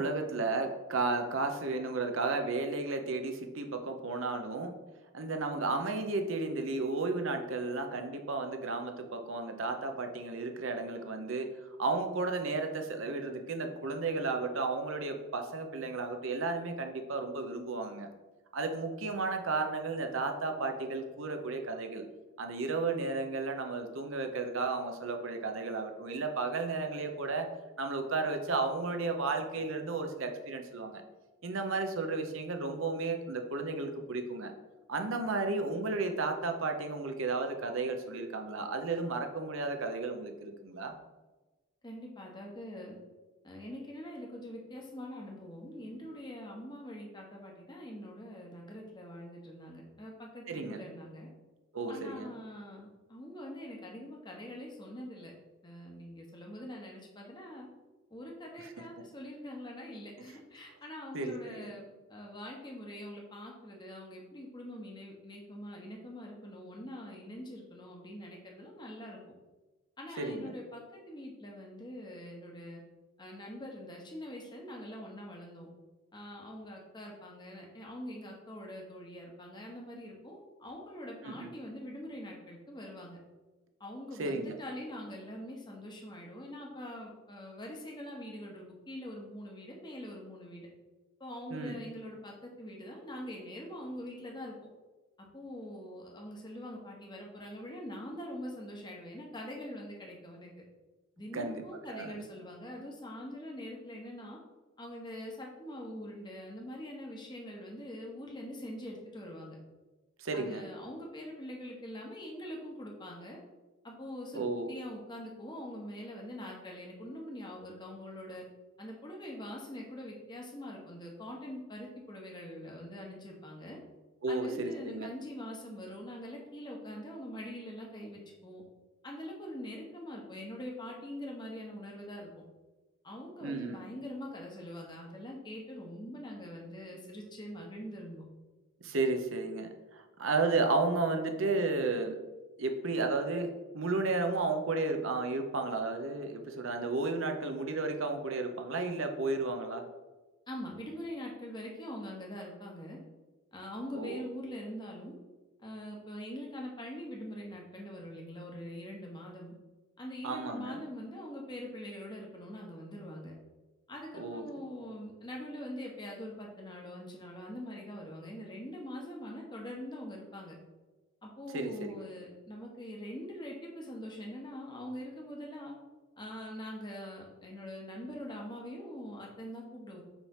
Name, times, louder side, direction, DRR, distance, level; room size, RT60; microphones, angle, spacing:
voice 1, 0.0-4.7 5.1-11.5 11.8-18.1 18.5-22.0 22.4-27.5 27.8-31.0 31.4-34.5 34.9-41.0 50.5-50.8 51.7-52.3 61.1-61.7 70.2-70.5 81.2-81.5 84.2-84.5 91.5-91.8 101.3-101.7 101.9-102.3 110.2-110.7 114.3-114.7 124.2-125.1 133.4-133.8 138.8-142.2 142.6-149.9 153.9-154.2 160.2-160.8 164.2-164.5 171.5-172.1, right 3 dB, 70° right, 5 dB, 0.8 m, -33 dB
voice 2, 41.8-43.0 43.4-51.3 51.9-55.3 55.6-57.7 58.1-69.2 70.0-72.8 73.2-75.7 76.1-83.2 83.8-90.7 91.2-94.6 95.3-100.5 101.2-104.4 104.8-109.6 110.3-113.4 113.8-114.4 114.7-118.4 118.8-123.8 124.3-128.6 129.0-132.4 133.0-138.2 150.5-153.0 153.5-155.2 155.6-159.5 160.0-163.3 163.9-170.6 171.2-175.7 176.2-180.0, equal, 20° left, -1 dB, 1.2 m, -44 dB
6.2 x 3.3 x 5.5 m, 1.2 s
head